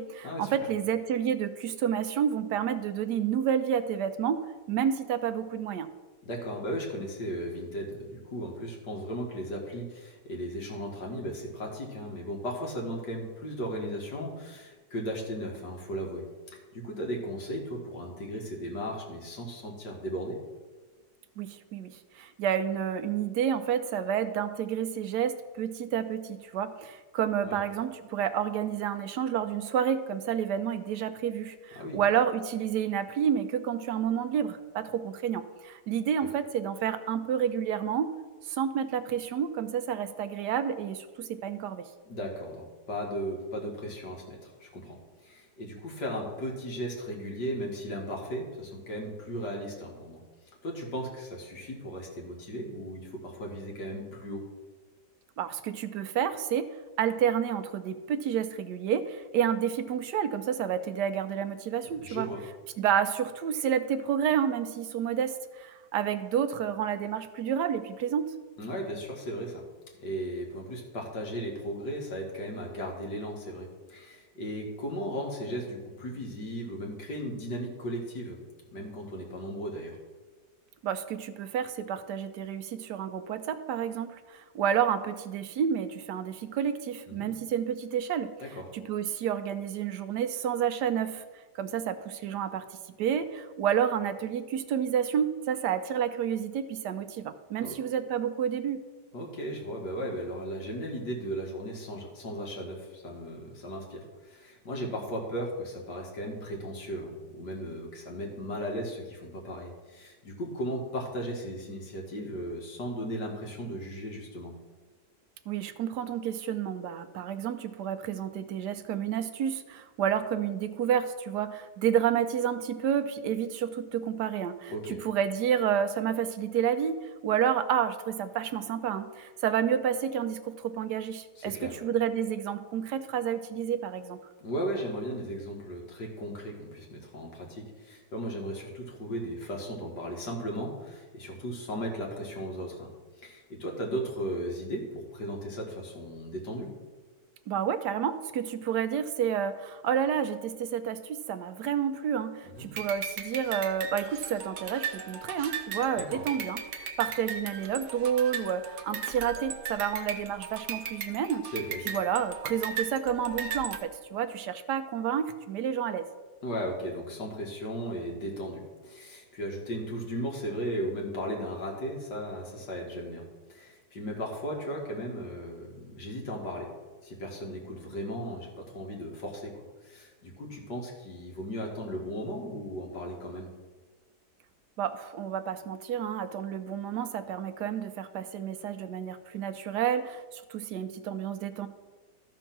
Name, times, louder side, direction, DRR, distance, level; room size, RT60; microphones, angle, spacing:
voice 1, 0.0-5.9 21.4-38.2 38.4-41.9 55.4-62.3 62.8-68.4 80.8-88.3 88.7-91.2 91.5-92.6 93.0-98.8 115.5-134.2 147.5-161.5 161.9-166.1 184.8-191.7, right 8 dB, 80° right, 11 dB, 1.2 m, -30 dB
voice 2, 6.2-20.4 27.4-27.6 31.8-32.0 42.1-45.0 45.2-50.2 50.6-54.4 62.0-62.4 68.6-69.6 70.0-78.4 78.7-80.0 87.1-87.3 88.4-88.7 97.6-97.8 99.1-114.5 124.7-125.0 131.4-131.8 134.4-142.9 143.2-146.7 152.6-152.7 156.0-156.2 161.5-161.8 166.4-176.7 177.0-179.6 179.8-183.5, equal, 80° left, -1 dB, 2.4 m, -36 dB
sound 1, 152.8-163.8, right 7 dB, 65° right, 1.1 m, -37 dB
13.5 x 4.4 x 5.9 m, 1.3 s
omnidirectional pair, 1.8 m